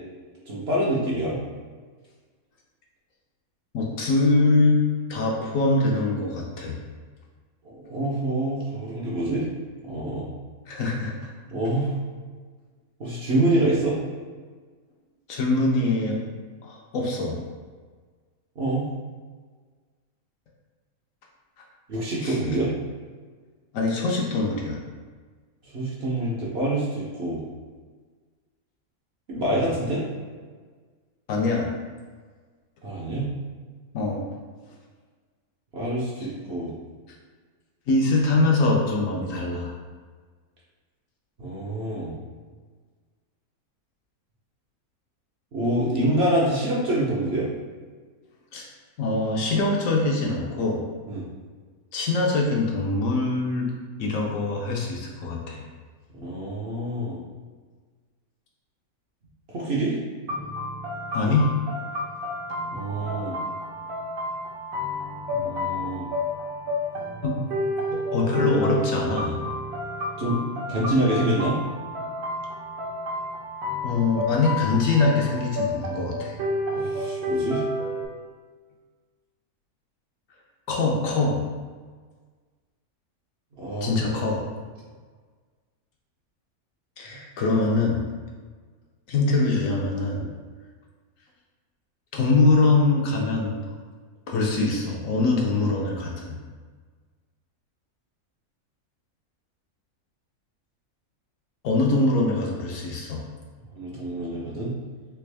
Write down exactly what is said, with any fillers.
좀 빠른 느낌이야? 뭐, 둘 다 포함되는 것 같아. 어허, 어, 근데 뭐지? 어, 어, 혹시 줄무늬가 있어? 질문이 없어. 어, 육식동물이야? 아니, 초식 동물이야. 초식동물인데 빠를 수도 있고. 말 같은데? 아니야. 말 아니야? 어. 빠를 수도 있고. 비슷하면서 좀 많이 달라. 어, 오, 인간한테 실용적인 동물이야? 어, 실용적이진 않고, 응. 친화적인 동물이라고 할 수 있을 것 같아. 어, 코끼리? 아니? 어, 어, 어, 별로 어렵지 않아. 좀 간지나게 생겼나? 어, 아니, 간지나게 생기진 않는 것 같아. 아, 뭐지? 커, 커. 아, 진짜 커. 그러면은, 힌트를 주자면은, 동물원 가면 볼 수 있어. 어느 동물원을 가든. 어느 동물원을 가도 볼 수 있어. 어느 동물원에 가든?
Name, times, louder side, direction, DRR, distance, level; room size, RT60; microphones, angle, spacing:
voice 1, 0.5-1.4 7.6-9.5 9.8-10.3 11.5-12.0 13.0-14.0 18.6-18.8 21.9-22.7 25.7-27.4 29.3-30.0 32.8-33.3 35.7-36.7 41.4-42.1 45.5-47.5 51.1-51.3 56.1-57.2 59.5-60.0 62.7-63.4 65.3-66.1 70.2-71.6 76.7-77.6 83.6-84.0 103.7-104.7, right 1 dB, 55° right, -5 dB, 0.8 m, -26 dB
voice 2, 3.7-4.8 5.1-6.8 10.7-11.3 15.3-16.2 16.6-17.4 22.2-22.4 23.7-24.8 29.5-29.7 31.3-31.7 33.9-34.3 37.9-39.7 48.5-48.7 49.0-50.8 51.9-53.7 54.0-55.6 61.1-61.5 67.2-67.4 67.9-69.4 73.8-76.4 80.7-81.4 83.8-84.5 87.0-88.1 89.1-90.3 92.1-93.6 94.3-96.4 101.6-103.2, left 3 dB, 70° left, -1 dB, 0.9 m, -23 dB
sound 1, 60.3-78.1, left 1 dB, 80° right, 1.2 m, -30 dB
3.4 x 2.9 x 3.3 m, 1.5 s
omnidirectional pair, 1.6 m